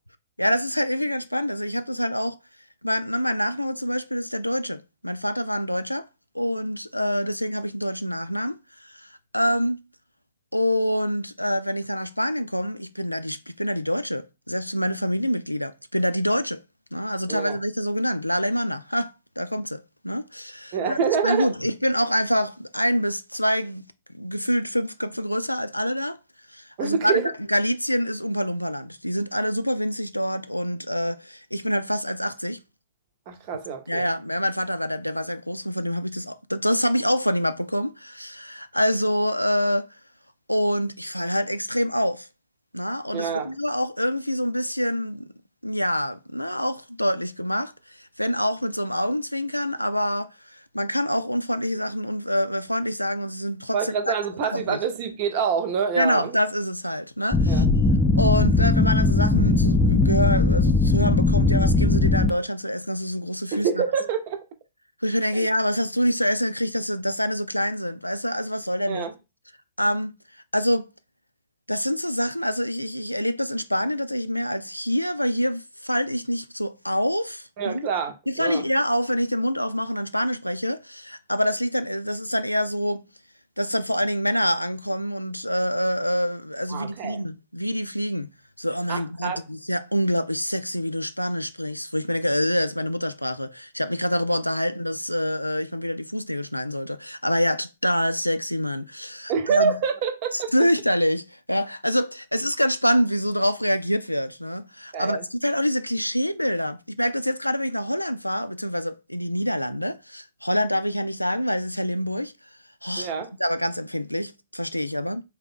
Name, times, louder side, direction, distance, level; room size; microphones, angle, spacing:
voice 1, 0.4-2.4 2.8-6.1 6.3-9.8 10.5-16.6 16.9-23.9 24.1-26.2 26.5-32.6 33.9-39.9 40.5-42.3 42.7-45.3 45.6-47.7 48.0-54.1 54.5-54.8 56.0-57.7 58.2-63.8 65.0-69.1 69.8-70.1 70.5-70.9 71.7-77.9 78.3-83.0 83.6-88.3 88.6-99.7 100.3-112.3 112.8-113.1 113.4-115.2, equal, 90° left, 0.3 m, -26 dB
voice 2, 20.7-21.5 26.8-27.3 33.3-34.1 43.1-43.5 53.7-56.4 57.5-57.6 63.5-64.4 65.3-65.5 68.9-69.1 77.6-78.6 86.7-87.2 88.9-89.4 99.3-100.5 104.9-105.2 113.0-113.3, right 6 dB, 35° right, 0.8 m, -26 dB
sound 1, 57.3-62.3, left 3 dB, 10° left, 0.4 m, -19 dB
3.5 x 2.9 x 3.7 m
figure-of-eight pair, 115°, 0 cm